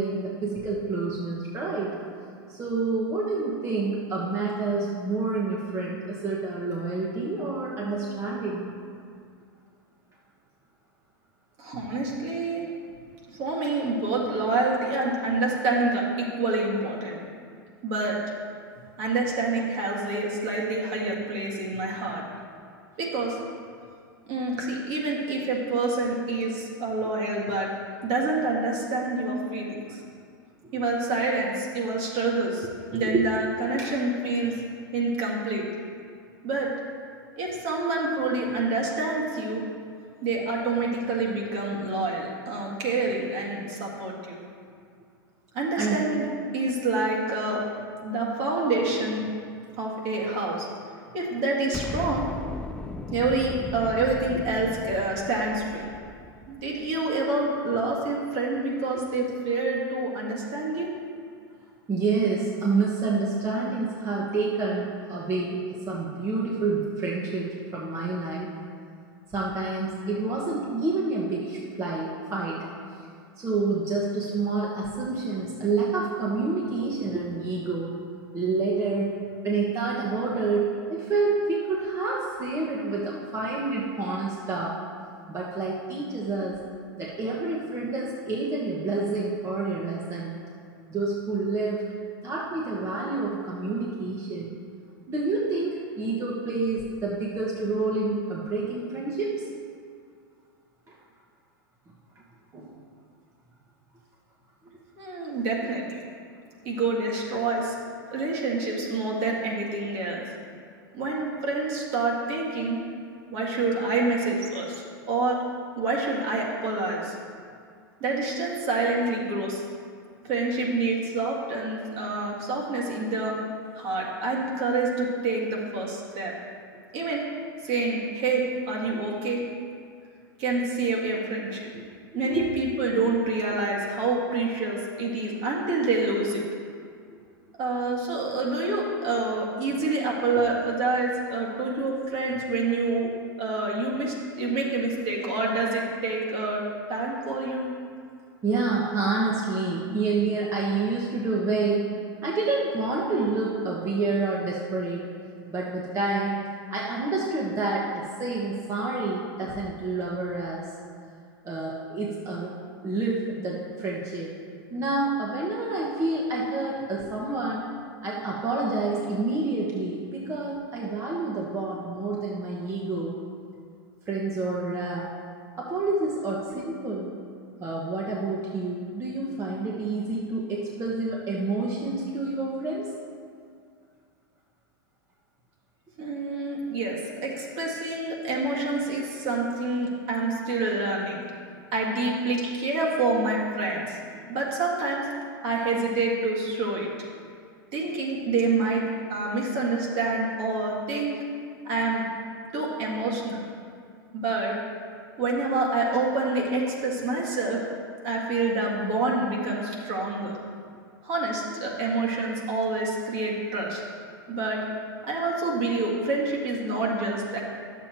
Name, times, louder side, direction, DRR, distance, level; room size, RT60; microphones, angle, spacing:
voice 1, 0.0-1.9 2.5-8.7 30.6-30.7 32.9-33.2 33.7-33.9 45.8-46.0 61.9-68.5 69.3-72.7 73.4-78.0 78.3-79.1 79.4-84.7 85.3-86.6 87.0-90.4 90.9-91.8 92.2-94.6 95.1-99.4 100.9-101.0 102.5-102.8 132.2-132.5 148.4-151.9 152.2-155.1 155.5-156.4 156.7-160.7 161.4-162.5 162.8-164.3 164.7-167.7 168.0-173.1 174.1-175.1 175.6-177.1 177.6-182.9, right 3 dB, 25° right, -4 dB, 1.2 m, -28 dB
voice 2, 11.6-12.7 13.4-17.2 17.8-18.2 19.0-22.2 23.0-23.4 24.3-27.7 28.0-30.0 30.7-34.6 34.9-35.6 36.4-36.7 37.4-39.6 40.2-44.4 45.5-46.3 46.5-47.6 48.0-49.2 49.8-50.7 51.1-52.3 53.1-55.9 56.5-60.9 105.0-106.0 106.6-107.7 108.1-110.2 110.9-112.8 113.3-114.7 115.1-115.4 115.8-117.2 118.0-119.6 120.2-123.4 123.7-126.3 126.9-127.2 127.6-129.4 130.4-131.7 132.1-136.4 137.6-143.1 143.4-146.6 146.9-147.7 186.0-191.2 191.7-194.0 194.3-195.1 195.4-196.9 197.7-198.8 199.1-201.2 201.7-202.0 202.5-203.4 204.1-204.6 205.2-207.6 208.0-210.4 211.0-213.8 214.3-214.6 215.0-217.4, right 3 dB, 50° right, -3 dB, 1.9 m, -27 dB
Explosion, 51.7-56.9, left 2 dB, 10° left, 0.3 m, -37 dB
11.0 x 7.2 x 3.0 m, 2.2 s
hypercardioid pair, 95°, 12 cm